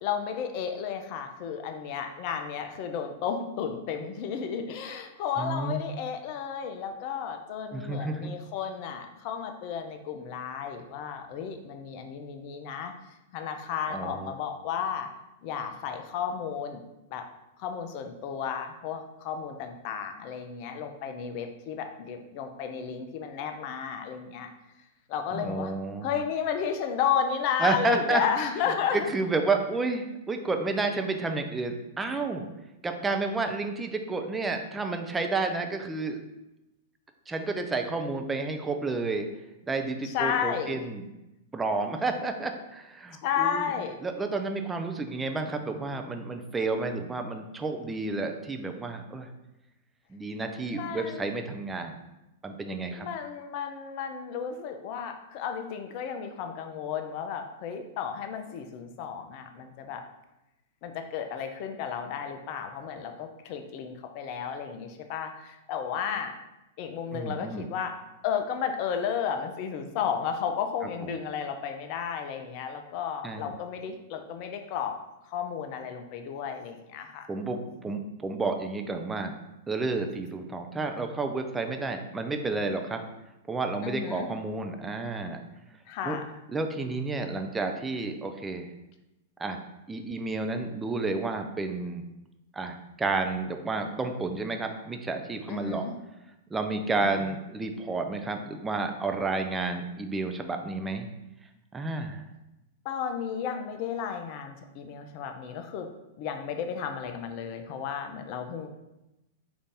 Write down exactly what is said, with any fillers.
เราไม่ได้ เอ๊ะ เลยค่ะ คืออันเนี้ย งานเนี้ย คือโดนต้มตุ๋นเต็ม ที่ เพราะวอ่าเราไม่ได้ ืม เอ๊ะ เลย แล้วก็จนเหมือนมีคนน่ะเข้ามาเตือนในกลุ่ม ไลน์ ว่า "เฮ้ย มันมีอันนี้ ๆ ๆ นะ ธนาคารอ๋ออกมาบอ อกว่า อย่าใส่ข้อมูลแบบข้อมูลส่วนตัว พวกข้อมูลต่าง ๆ อะไรอย่างเงี้ย ลงไปในเว็บที่แบบ เย็บ ลงไปในลิงก์ที่มันแนบมา" อะไรอย่างเงี้ย เราก็เลยอ๋บอกว่า "เฮ้ย อ นี่มันที่ฉันโดนนี่นา" อะไรอย่างเงี้ย ก็คือแบบว่า อุ๊ย อุ๊ย กดไม่ได้ ฉันไปทำอย่างอื่น อ้าว กลับกลายเป็นว่าลิงก์ที่จะกดเนี่ย ถ้ามันใช้ได้นะ ก็คือ ฉันก็จะใส่ข้อมูลไปให้ครบเลย ได้ ใชDigital Token ่ ปลอม ใชอุ๊ย ่ แล้ว แล้วตอนนั้นมีความรู้สึกยังไงบ้างครับ? แบบว่ามัน มัน Fail ไหม? หรือว่ามันโชคดีแหละที่แบบว่า เออ ดีนะที่มัเว็บไซต์ไม่น ทำงาน มันเป็นยังไงครับ? มัน มัน มันรู้สึกว่า คือเอาจริง ๆ ก็ยังมีความกังวลว่าแบบ เฮ้ย ต่อให้มัน สี่ศูนย์สอง อะ มันจะแบบ มันจะเกิดอะไรขึ้นกับเราได้หรือเปล่า? เพราะเหมือนเราก็คลิกลิงก์เขาไปแล้ว อะไรอย่างงี้ ใช่เปล่า แต่ว่าอีกมุมอหนึ่งเราก็ืม ๆ คิดว่า เออ ก็มัน Error อะ มัน สี่ศูนย์สอง อะ เขาก็คงยังดึงครับผม อะไรเราไปไม่ได้ อะไรอย่างเงี้ย แล้วก็อเราก็า ไม่ได้ เราก็ไม่ได้กรอกข้อมูลอะไรลงไปด้วย อะไรอย่างเงี้ยค่ะ ผม ผม ผม ผมบอกอย่างงี้ก่อนว่า Error สี่ศูนย์สอง ถ้าเราเข้าเว็บไซต์ไม่ได้ มันไม่เป็นไรหรอกครับ เพราะว่าเราไอม่ืไอฮด้กรอกึ ข้อมูล อา ค่แล้ว ะ แล้วทีนี้เนี่ย หลังจากที่ โอเค อะ อี อีเมลนั้นรู้เลยว่าเป็น อะ การแบบว่าต้มตุ๋น ใช่ไหมครับ มิจฉาชีพเข้ามาอือฮหลึ อก เรามีกอาืร ม รีพอร์ต ไหมครับ? หรือว่าเอารายงานอีเมลฉบับนี้ไหม? อา ตอนนี้ยังไม่ได้รายงาน ฉ อีเมลฉบับนี้ ก็คือยังไม่ได้ไปทำอะไรกับมันเลย เพราะว่าเหมือนเราเพิ่ง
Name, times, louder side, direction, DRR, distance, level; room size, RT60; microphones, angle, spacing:
voice 1, 0.0-12.9 13.3-15.1 15.4-16.8 17.1-17.2 17.6-24.5 25.1-25.7 26.0-29.0 40.0-40.8 43.2-44.0 50.7-51.4 53.0-60.0 60.8-66.3 66.8-67.9 68.2-74.9 75.2-77.7 83.8-84.3 85.9-86.3 95.5-95.9 97.0-97.3 102.8-105.9 106.2-108.7, left 7 dB, 45° left, 5 dB, 0.5 m, -33 dB
voice 2, 5.4-5.8 7.7-8.3 13.9-14.3 25.3-26.1 27.6-28.2 28.9-32.5 32.8-36.2 37.3-39.3 39.7-41.0 41.5-43.7 44.0-49.3 50.1-51.9 52.4-53.1 67.1-67.7 71.0-71.2 73.2-73.5 77.3-79.3 79.7-83.0 83.5-85.4 86.0-86.2 86.5-88.7 89.4-89.6 89.9-92.1 92.5-95.9 96.5-101.1 101.7-102.3, right 3 dB, 10° right, 5 dB, 0.4 m, -31 dB
3.9 x 2.6 x 3.6 m, 0.95 s
figure-of-eight pair, 100°, 0 cm